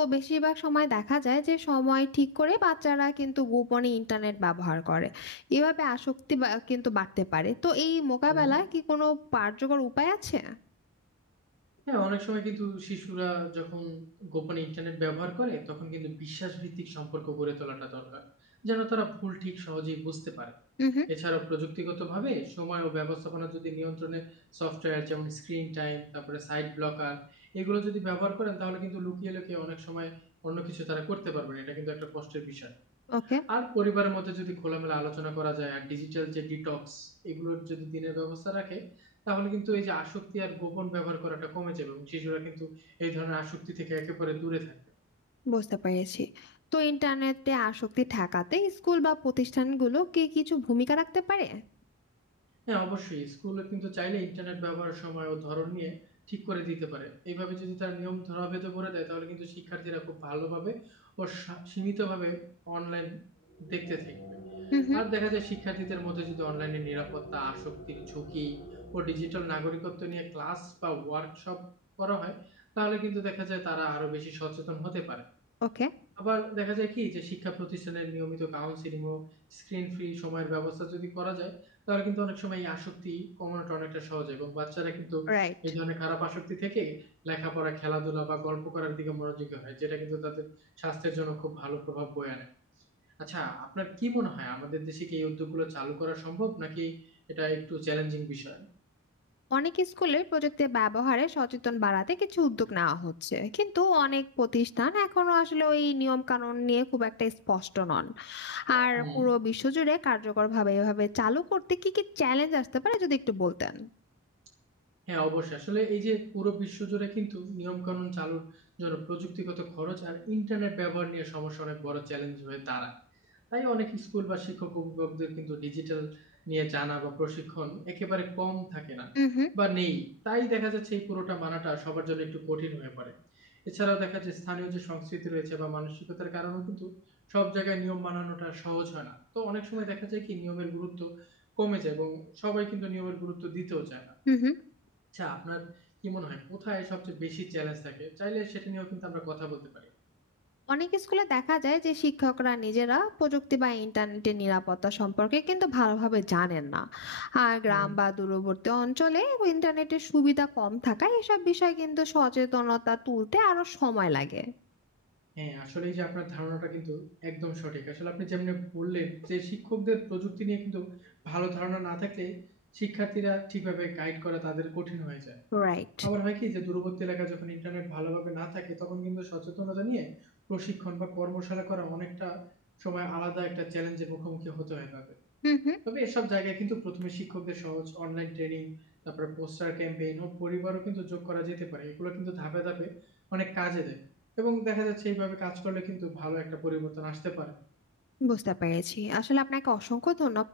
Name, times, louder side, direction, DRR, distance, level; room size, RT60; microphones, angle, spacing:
voice 1, 0.0-10.6 20.8-21.1 33.1-33.4 45.5-51.6 64.7-65.0 75.6-75.9 85.3-85.5 99.5-113.9 129.1-129.5 144.3-144.6 150.7-164.5 175.5-176.1 185.4-185.8 198.2-200.4, left 4 dB, 55° left, 15 dB, 0.6 m, -27 dB
voice 2, 11.9-18.2 18.6-20.5 21.1-30.1 30.4-32.7 33.3-38.9 39.3-42.7 43.0-44.7 52.7-56.0 56.3-60.8 61.2-63.2 63.6-64.2 64.9-68.6 68.9-71.6 72.0-72.4 72.8-75.2 76.2-79.2 79.5-81.5 81.9-85.3 85.6-86.9 87.2-90.5 90.8-92.5 93.2-96.9 97.3-98.7 109.0-109.3 115.1-118.4 118.8-122.9 123.5-126.2 126.5-129.1 129.5-133.1 133.4-136.9 137.3-141.1 141.6-144.0 145.1-145.7 146.0-149.6 157.7-157.9 165.4-171.0 171.2-172.4 172.7-175.4 176.0-180.1 180.5-182.4 182.8-185.0 185.9-188.7 189.1-192.9 193.3-194.0 194.4-197.6, right 2 dB, 65° right, 2 dB, 2.3 m, -34 dB
sound 1, 63.4-70.8, right 1 dB, 35° left, 3.8 m, -47 dB
sound 2, 108.7-109.2, right 2 dB, 15° right, 1.6 m, -45 dB
14.0 x 6.3 x 9.0 m, 0.43 s
head